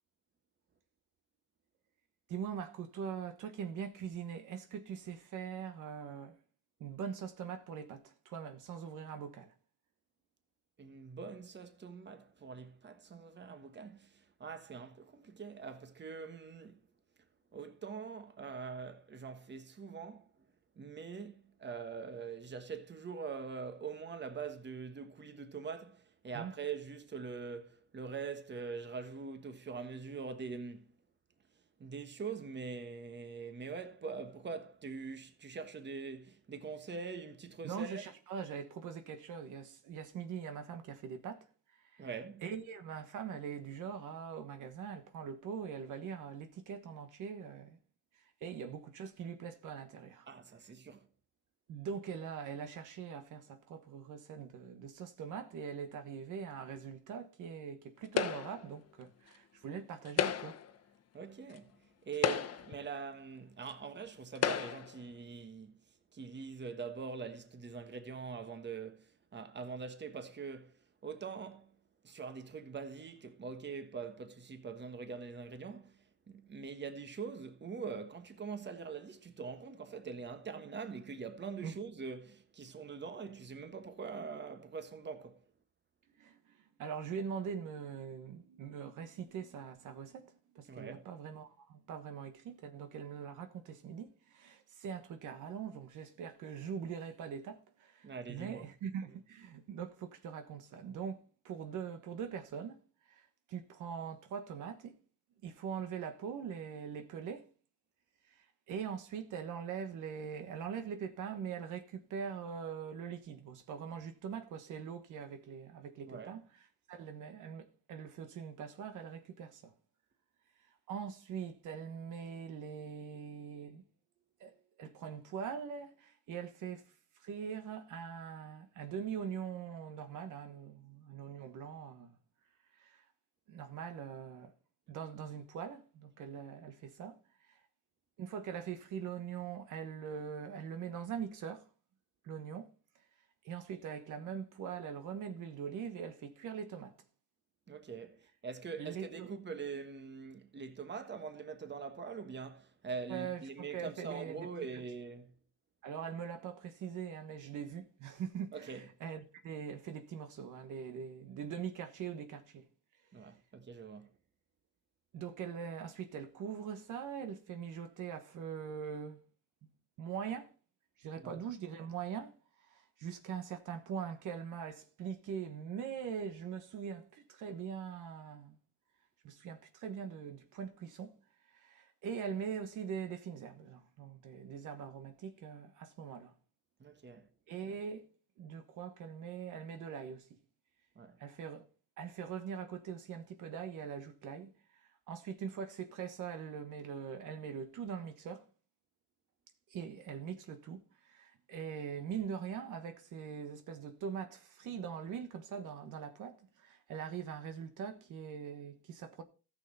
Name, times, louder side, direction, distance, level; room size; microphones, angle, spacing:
voice 1, 2.3-6.4 6.8-9.5 26.3-26.5 37.6-41.5 41.8-42.1 42.4-47.8 48.2-50.3 51.7-60.6 81.6-81.8 86.2-102.8 103.1-105.0 105.4-107.5 108.3-116.6 116.9-119.7 120.9-123.8 124.4-124.5 124.8-126.9 127.2-132.2 132.8-133.0 133.5-134.5 134.9-137.2 137.5-137.6 138.2-141.7 142.2-142.7 143.4-147.0 148.8-149.3 153.1-154.8 155.8-162.7 165.1-169.2 170.0-170.5 171.0-172.4 172.7-178.6 179.2-181.1 181.5-186.3 187.5-188.1 188.4-190.4 191.2-191.6 192.0-198.4 199.7-209.2, right 7 dB, 80° right, 1.3 m, -42 dB
voice 2, 10.8-16.8 17.5-20.3 20.8-30.9 31.8-38.0 42.0-42.4 50.3-51.1 61.1-61.7 62.0-65.8 66.1-70.8 71.0-71.8 72.0-85.4 90.7-91.0 98.0-98.7 116.1-116.4 147.7-155.3 158.5-158.8 163.1-164.1 171.2-171.4 186.8-187.3 190.9-191.2, right 5 dB, 35° right, 1.4 m, -43 dB
sound 1, 58.2-58.7 60.0-60.7 61.6-61.7 62.1-62.8 63.7-63.8 64.4-64.9, left 9 dB, 55° left, 1.0 m, -33 dB
14.0 x 6.5 x 4.0 m
cardioid pair, 90°, 30 cm